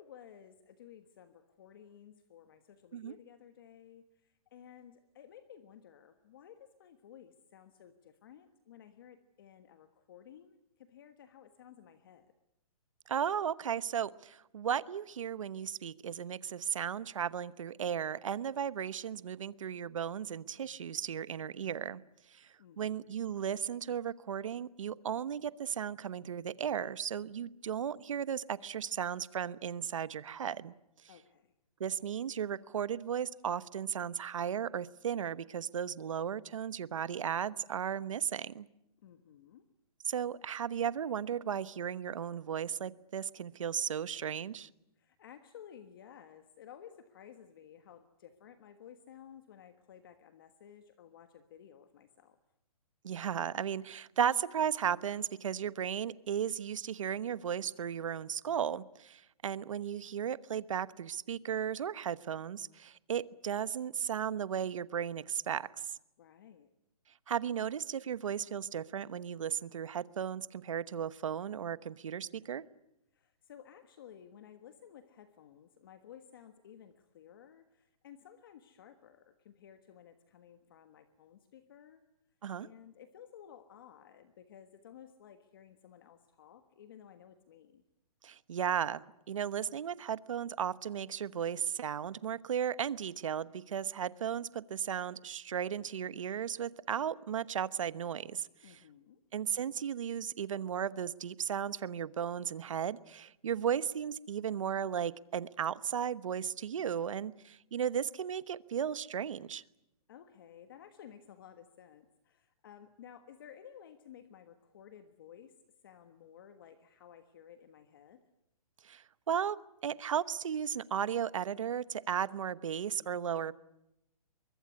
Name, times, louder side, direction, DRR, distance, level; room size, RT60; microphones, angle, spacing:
voice 1, 0.0-12.3 22.6-23.2 31.1-31.5 39.0-39.7 45.0-52.4 66.2-66.7 73.1-82.0 82.6-87.8 98.6-99.2 110.1-115.6 115.8-118.3, left 9 dB, 35° left, 9 dB, 1.4 m, -55 dB
voice 2, 13.1-22.0 22.3-22.5 22.8-30.7 31.8-38.7 40.0-44.7 53.0-65.7 67.3-72.6 82.4-82.7 88.2-98.8 99.3-109.6 118.8-123.6, right 8 dB, 55° right, 17 dB, 1.0 m, -35 dB
24.5 x 22.5 x 9.7 m, 0.86 s
hypercardioid pair, 170°, 19 cm